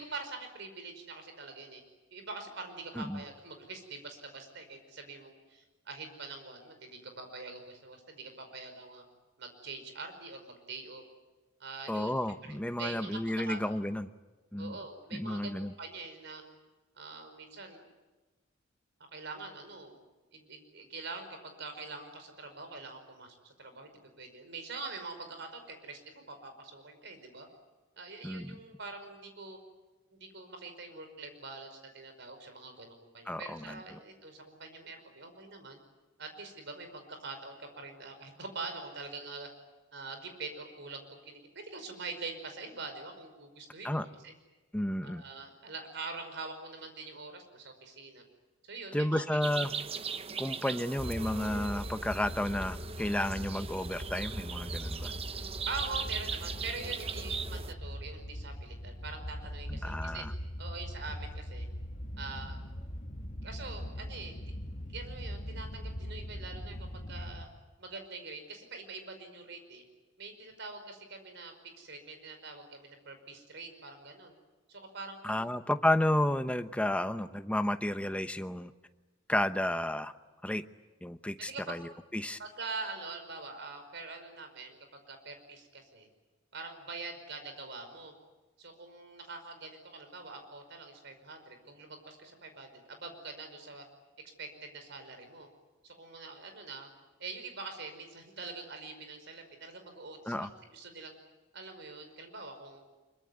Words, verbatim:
Yung para sa'kin privilege na kasi talaga yun, eh. Yung iba kasi parang hindi ka Mm. papayagan mag-rest, eh, basta-basta, eh, kahit sabihin mong ahead pa ng one month, hindi ka papayagang basta-basta, hindi ka papayagang, ah, mag-change R D or mag-day off. Ah, yun Oo, siyempre may mga ayun yung naririnig nakaka akong gano'n. Hmm, oo, may may mga mga gano'ng gano'n. kumpanya, eh, na, ah, minsan ah, kailangan ano, in in kailangan kapagka kailangan ka sa trabaho, kailangan pumasok sa trabaho, hindi pupuwede yun. Minsan nga may mga pagkakataon kahit rest day mo papapasukin ka, eh, 'di ba? Ah, yu yun Mm. yung parang hindi ko hindi ko makita yung work-life balance na tinatawag sa mga gano'ng kumpanya. Oo Pero nga sa naman. ito, sa kumpanyang meron kami, okey naman. At least 'di ba may pagkakataon ka pa rin na kahit papaano kung talagang, ah, ah, gipit or kulang 'tong kinikita puwede kang suma-sideline pa sa iba, 'di ba, kung gugustuhin Tama, mo kasi, mm. ah, hala parang hawak mo naman din yung oras mo sa opisina. So yun, may Diyan ba mga sa gano'ng kumpanya niyo may mga pagkakataon na kailangan niyo mag-overtime, may mga gano'n ba? Ah, oo, meron naman. Pero yun hindi mandatory, hindi sa pilitan. Parang tatanungin kasi kasi Ah. oo, yung sa amin kasi, ah, kaso ano, eh, ti alam mo yun, tinatanggap din ng iba, eh, lalo na kapagka maganda yung rate kasi paiba-iba din yung rate, eh. May tinatawag kasi kami na fixed rate, may tinatawag kami na per piece rate, parang gano'n. So, ka parang kung Ah, papaano nagka-ano, nagma-materialize yung kada rate, yung Kasi fixed tsaka kapag yung piece? pagka ano, halimbawa, ah, per ano namin, kapagka per piece kasi, parang bayad kada gawa mo. So, kung nakakaganito ka, halimbawa, ang quota lang is five hundred, kung lumagpas ka sa five hundred, above ka na dun sa expected na salary mo. So, kung na ano na, eh, yung iba kasi minsan talagang alibi ng salapi, talagang mag-o-O T sila Oo. kasi gusto nilang, alam mo yun, halimbawa kung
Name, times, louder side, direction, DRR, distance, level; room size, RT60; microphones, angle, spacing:
voice 1, 0.0-1.8 2.1-9.0 9.4-11.0 11.6-12.2 12.5-13.8 14.6-16.4 17.0-17.8 19.1-20.0 20.3-27.5 28.0-29.6 30.1-35.8 36.2-39.5 39.9-44.3 45.0-48.2 48.6-49.2 50.7-50.8 55.7-60.2 60.6-61.7 62.2-62.6 63.4-64.3 64.9-67.5 67.8-69.8 70.2-74.3 74.7-75.5 81.4-81.8 82.4-86.1 86.5-88.1 88.6-93.8 94.4-95.5 95.8-96.9 97.2-101.1 101.5-102.8, right 3 dB, 60° right, 7 dB, 5.3 m, -44 dB
voice 2, 11.9-14.1 14.5-14.8 15.1-15.7 28.2-28.6 33.3-33.8 43.8-44.1 44.7-45.2 48.9-49.7 50.4-55.1 59.7-60.3 75.2-78.7 79.3-80.1 80.4-80.6 81.0-82.4 100.3-100.5, left 1 dB, 5° left, 9 dB, 0.9 m, -32 dB
sound 1, 49.4-57.7, right 6 dB, 30° right, 0.8 m, -39 dB
sound 2, 51.0-67.4, equal, 40° left, 2.4 m, -41 dB
25.0 x 23.5 x 9.5 m, 1.2 s
head